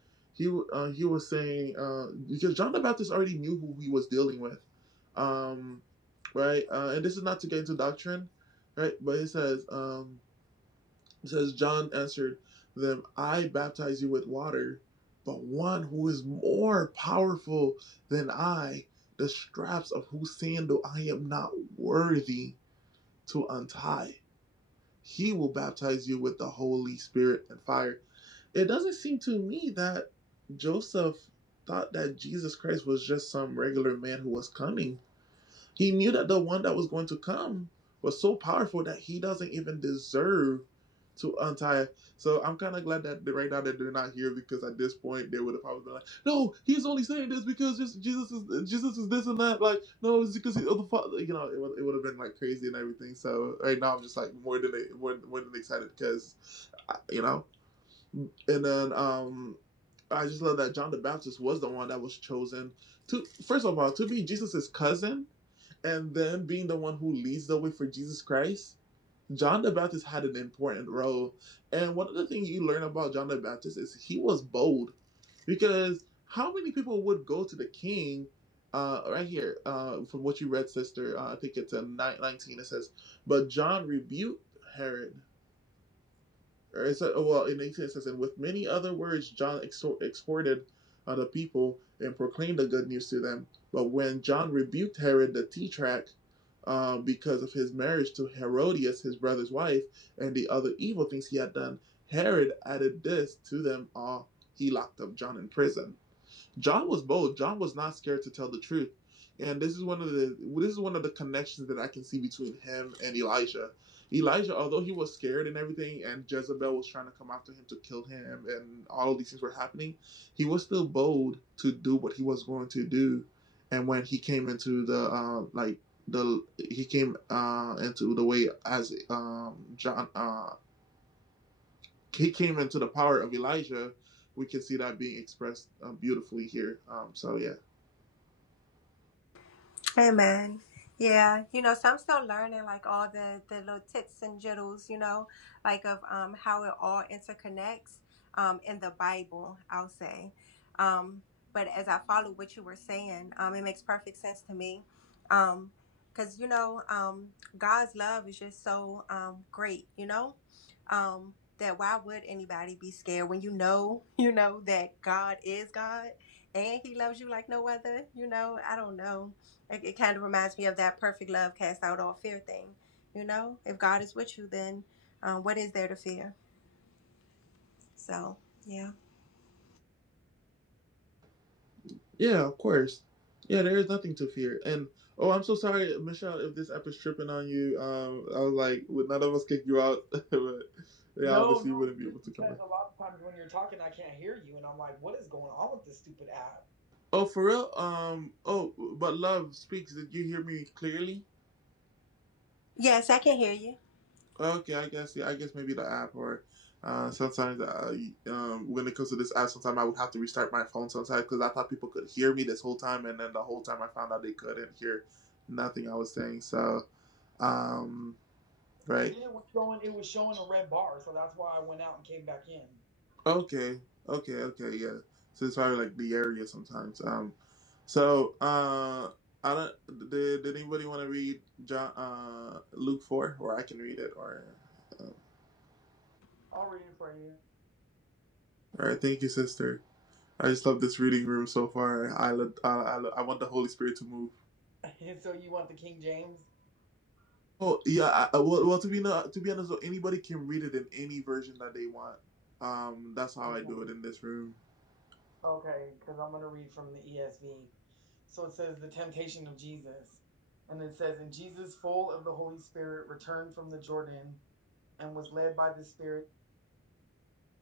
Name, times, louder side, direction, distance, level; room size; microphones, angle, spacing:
voice 1, 0.4-4.6 5.1-5.8 6.3-8.3 8.8-10.2 11.2-12.3 12.8-14.8 15.3-18.8 19.2-22.5 23.3-24.2 25.0-30.0 30.5-31.2 31.7-35.0 35.5-37.7 38.0-40.6 41.2-41.9 42.2-57.4 58.1-59.6 60.1-62.7 63.1-65.2 65.8-68.7 69.3-74.9 75.5-76.0 76.3-78.3 78.7-84.4 84.6-85.1 86.7-90.6 91.1-91.7 92.0-93.5 93.7-96.0 96.7-101.8 102.1-104.2 104.6-105.9 106.3-108.9 109.2-113.7 114.1-123.2 123.7-125.8 126.1-130.6 132.1-133.9 134.4-137.6 181.8-183.0 183.5-184.9 185.2-190.6 191.2-192.2 197.1-201.2 204.4-206.4 206.8-211.7 211.9-215.0 215.5-216.8 217.4-218.1 218.9-219.1 223.3-223.8 224.1-225.0 225.4-227.3 227.9-229.1 229.4-234.5 235.0-235.1 238.8-239.8 240.4-244.3 247.6-252.2 252.6-254.5, right 1 dB, 20° right, 0.6 m, -31 dB
voice 2, 139.8-140.6 141.0-147.8 148.4-150.3 150.8-151.2 151.5-154.8 155.3-155.7 156.2-160.3 160.9-161.3 161.6-166.1 166.5-169.3 169.7-172.7 173.1-174.8 175.2-176.3 178.1-178.4 178.7-179.0 202.8-203.8, left 5 dB, 90° left, 0.6 m, -30 dB
voice 3, 191.2-192.1 192.4-196.6 218.9-222.8 236.5-237.4 244.8-246.4 253.4-253.9 255.4-257.7 258.3-260.1 260.7-264.4 265.0-266.2, right 2 dB, 65° right, 0.9 m, -36 dB
4.3 x 3.2 x 2.3 m
head